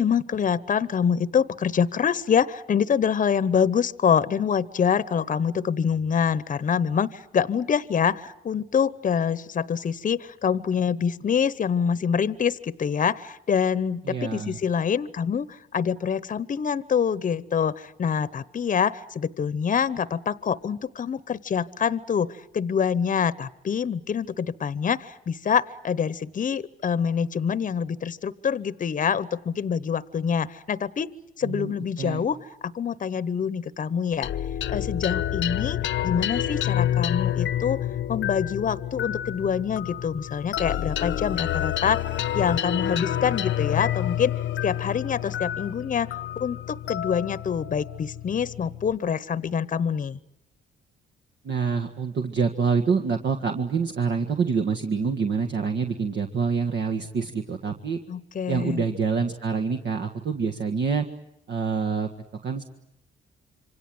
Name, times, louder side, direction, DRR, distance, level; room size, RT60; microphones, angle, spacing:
voice 1, 0.0-31.1 31.4-34.3 34.7-42.0 42.3-44.3 44.6-50.2 58.1-58.8, left 7 dB, 40° left, 18 dB, 1.0 m, -26 dB
voice 2, 14.0-14.6 31.4-32.2 51.4-58.0 58.5-61.1 61.5-62.1 62.4-62.6, right 5 dB, 60° right, 5 dB, 1.9 m, -26 dB
sound 1, 34.2-48.9, left 11 dB, 70° left, 1.0 m, -29 dB
27.0 x 25.0 x 7.9 m, 0.81 s
cardioid pair, 90°, 20 cm